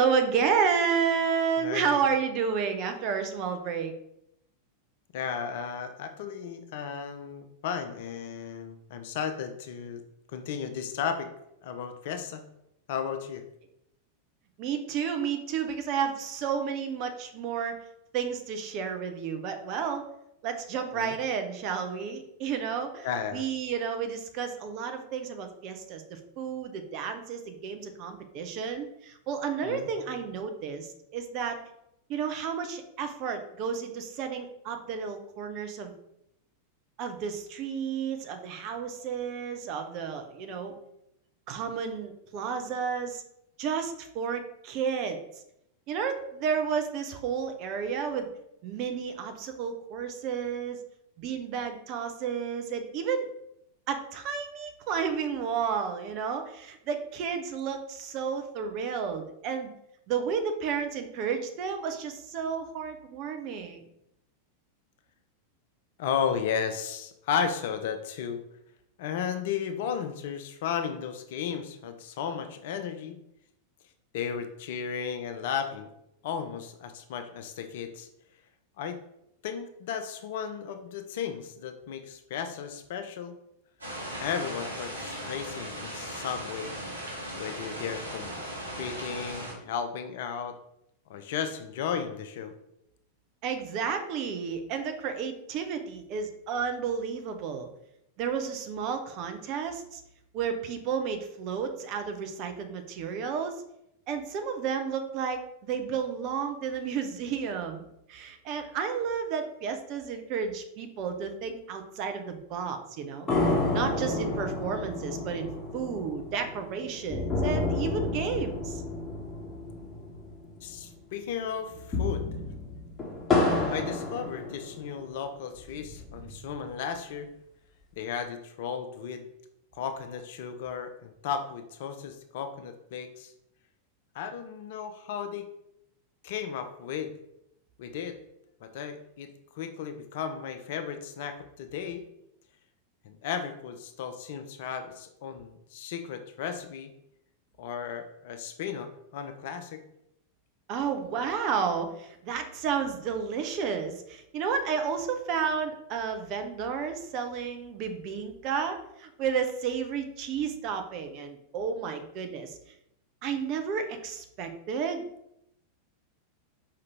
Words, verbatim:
Hello again! How are Hi. you doing after our small break? Yeah, uh, actually, I'm fine, and I'm excited to continue this topic about Fiesta. How about you? Me too, me too, because I have so many much more things to share with you. But well, let's jump right Okay. in, shall we? You know, we Yeah, you know we discussed a lot of things about fiestas, the food, the dances, the games, the competition. Well, another yeah. thing I noticed is that you know how much effort goes into setting up the little corners of of the streets, of the houses, of the you know common plazas just for kids. You know, there was this whole area with mini obstacle courses, beanbag tosses, and even a tiny climbing wall. You know, the kids looked so thrilled, and the way the parents encouraged them was just so heartwarming. Oh, yes, I saw that too. And the volunteers running those games had so much energy. They were cheering and laughing almost as much as the kids. I think that's one of the things that makes Fiesta special. Everyone participating in some way, whether they're competing, helping out, or just enjoying the show. Exactly. And the creativity is unbelievable. There was a small contest where people made floats out of recycled materials, and some of them looked like they belonged in a museum. And I love that fiestas encourage people to think outside of the box, you know, not just in performances, but in food, decorations, and even games. Speaking of food, I discovered this new local twist on Suman last year. They had it rolled with coconut sugar and topped with toasted coconut flakes. I don't know how they came up with with it, but I, it quickly became my favorite snack of the day. And every food stall seems to have its own secret recipe or a spin on on a classic. Oh, wow. That sounds delicious. You know what? I also found a vendor selling bibinka with a savory cheese topping. And oh my goodness, I never expected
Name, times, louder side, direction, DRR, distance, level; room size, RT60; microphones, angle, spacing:
voice 1, 0.0-3.9 14.6-17.8 18.1-20.1 20.4-31.6 32.1-35.9 37.0-40.7 41.5-43.2 43.6-45.2 45.9-48.3 48.6-50.8 51.2-53.3 53.9-59.7 60.1-63.8 93.4-97.7 98.2-100.0 100.3-103.6 104.1-113.3 113.7-118.8 150.7-162.6 163.2-165.1, right 6 dB, 40° right, 6 dB, 0.6 m, -31 dB
voice 2, 5.1-10.0 10.3-11.3 11.6-12.4 12.9-13.4 20.9-21.2 23.0-23.5 29.6-29.9 66.0-68.4 69.0-73.2 74.1-75.9 76.2-78.1 78.8-79.0 79.4-83.4 84.2-86.7 87.4-88.3 88.8-90.6 91.1-92.5 117.9-118.1 120.6-122.3 123.6-127.3 128.0-129.2 129.7-133.3 134.1-135.5 136.2-137.1 137.8-138.2 138.6-139.3 139.5-142.0 143.0-146.9 147.6-149.8, left 7 dB, 55° left, 8 dB, 0.5 m, -34 dB
sound 1, 83.8-89.5, equal, 75° right, 1.1 m, -38 dB
sound 2, 113.3-120.9 121.1-121.2 121.7-125.0 125.6-126.5, left 2 dB, 20° left, 1.1 m, -30 dB
4.9 x 2.8 x 3.4 m, 0.79 s
figure-of-eight pair, 90°, 0 cm